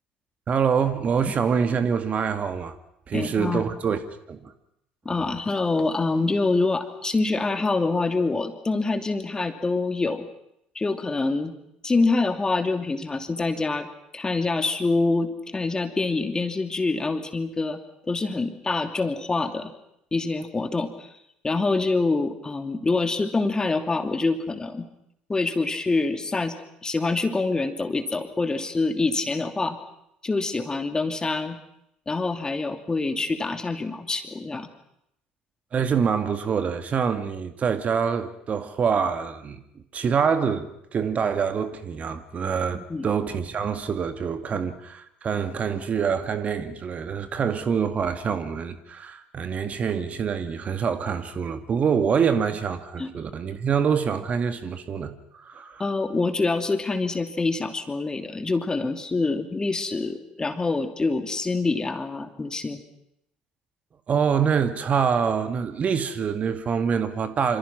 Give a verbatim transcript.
Hello，我想问一下，你有什么爱好吗？平哎，时都会啊做一些什么？啊，Hello，嗯，就如果兴趣爱好的话，就我动态、静态都有。就可能静态的话，就平常是在家看一下书、看一下电影、电视剧，然后听歌，都是很大众化的一些活动。然后就嗯，如果是动态的话，我就可能会出去散，喜欢去公园走一走，或者是以前的话就喜欢登山，然后还有会去打一下羽毛球这样。还是蛮不错的。像你在家的话，嗯其他的跟大家都挺一样，呃，都挺相似的，就看看看剧啊、看电影之类的。但是看书的话，像我们，呃，年轻人现在已经很少看书了。不过我也蛮喜欢看书的。你平常都喜欢看一些什么书呢？呃，我主要是看一些非小说类的，就可能是历史，然后就心理啊那些。哦，那差那历史那方面的话，大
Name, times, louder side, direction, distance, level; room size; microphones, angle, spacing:
voice 1, 0.5-2.7 3.1-4.5 35.7-39.6 39.9-55.9 64.1-67.6, right 6 dB, 35° right, 2.1 m, -25 dB
voice 2, 3.1-3.7 5.0-10.2 10.7-11.5 11.8-13.9 14.1-17.8 18.1-19.7 20.1-21.1 21.4-24.9 25.3-26.5 26.8-29.8 30.2-31.6 32.1-34.7 42.7-43.1 53.0-53.1 55.8-62.8, left 3 dB, 20° left, 2.9 m, -25 dB
27.5 x 27.0 x 6.0 m
figure-of-eight pair, 60°, 4 cm